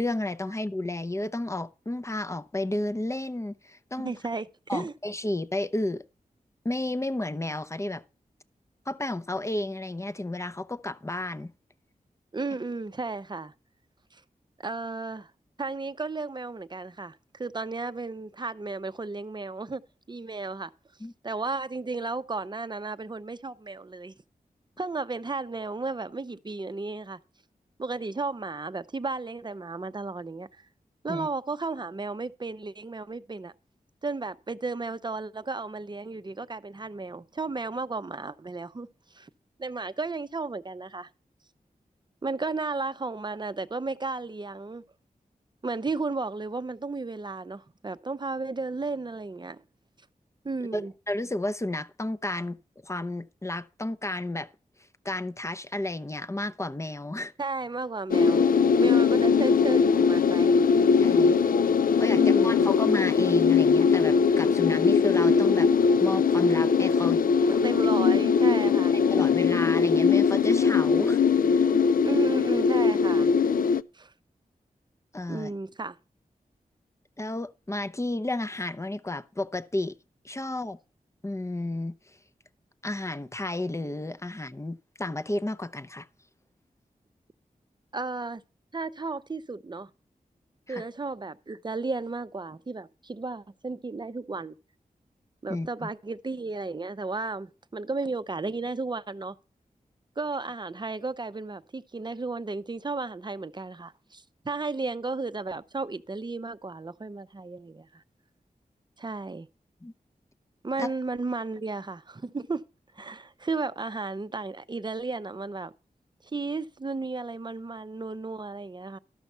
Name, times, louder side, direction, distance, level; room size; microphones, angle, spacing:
voice 1, 0.0-4.1 4.7-6.0 6.6-8.0 8.9-11.5 21.0-21.1 31.1-31.3 50.7-52.6 52.8-54.5 55.0-57.3 61.0-61.3 62.0-65.7 66.0-67.2 69.1-71.2 71.5-71.7 75.1-75.5 77.2-79.9 80.2-80.8 81.2-82.0 82.8-86.1 90.7-90.8 95.5-95.9 109.8-109.9 110.8-110.9, left 2 dB, 20° left, 0.7 m, -32 dB
voice 2, 4.0-4.9 12.3-13.5 14.1-14.2 14.6-15.3 15.6-19.8 20.1-20.7 21.2-24.1 24.8-27.2 27.8-30.5 31.0-33.5 34.0-38.9 39.1-39.3 39.6-41.1 42.2-44.8 45.6-49.6 50.4-50.9 57.4-58.4 58.8-60.5 61.1-61.3 62.1-62.7 67.5-69.0 72.0-73.3 73.9-74.1 75.3-76.0 87.9-88.4 88.7-89.9 90.7-94.5 95.4-99.4 100.2-108.0 109.0-109.5 110.6-112.6 113.0-115.7 116.3-119.0, right 3 dB, 30° right, 0.6 m, -34 dB
sound 1, 58.1-73.8, left 5 dB, 70° left, 0.4 m, -21 dB
12.5 x 5.9 x 5.5 m
cardioid pair, 50°, 15 cm